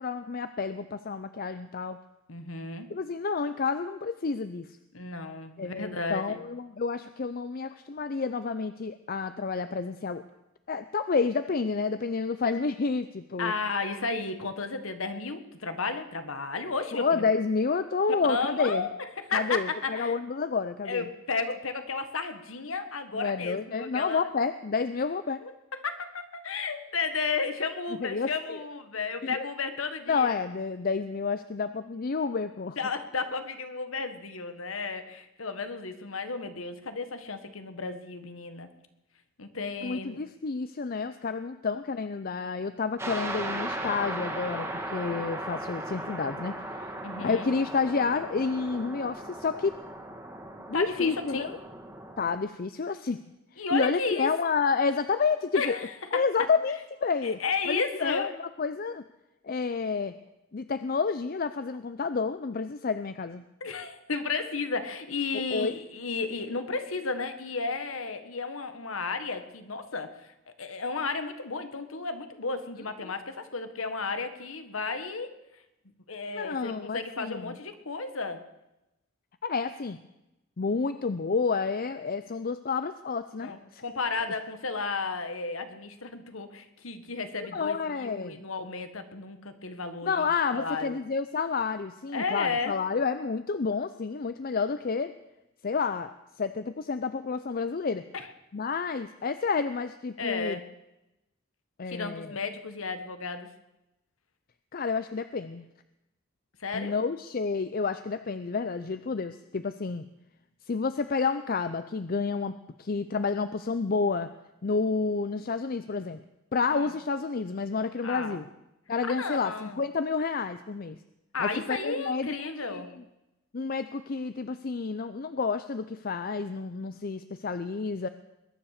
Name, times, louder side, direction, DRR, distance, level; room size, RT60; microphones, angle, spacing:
voice 1, 0.0-2.0 2.9-4.7 5.6-10.2 10.7-13.5 16.9-18.8 19.3-21.1 23.1-25.4 28.0-28.6 29.2-29.5 30.1-32.8 39.8-47.0 47.2-49.8 50.7-51.5 52.2-53.2 53.5-55.8 56.1-58.3 58.6-59.0 59.4-60.2 60.5-63.4 65.5-65.8 73.0-73.1 76.3-77.5 79.4-80.0 80.6-83.8 87.5-88.4 90.0-95.1 95.6-96.1 96.4-98.0 98.5-100.6 101.8-102.4 104.7-105.6 106.7-110.0 110.7-114.3 114.6-116.2 116.5-118.5 118.9-121.0 121.4-122.3 122.7-122.8 123.5-128.1, left 4 dB, 45° left, 11 dB, 0.5 m, -30 dB
voice 2, 2.3-2.9 4.9-6.4 13.4-17.2 18.3-18.9 19.2-20.1 20.8-24.3 25.4-25.5 25.8-30.3 32.8-38.7 39.4-40.2 47.0-47.5 50.7-51.5 53.6-54.3 55.5-56.2 57.2-58.4 63.6-70.3 70.6-75.3 76.1-78.4 83.4-91.0 92.1-92.8 98.1-98.3 100.2-100.6 101.9-103.5 106.6-107.0 116.7-116.9 118.0-118.4 119.1-119.8 121.3-122.9, left 4 dB, 90° left, 9 dB, 1.5 m, -33 dB
sound 1, 43.0-52.4, right 1 dB, 15° right, 2.1 m, -37 dB
21.5 x 10.0 x 6.6 m, 0.93 s
head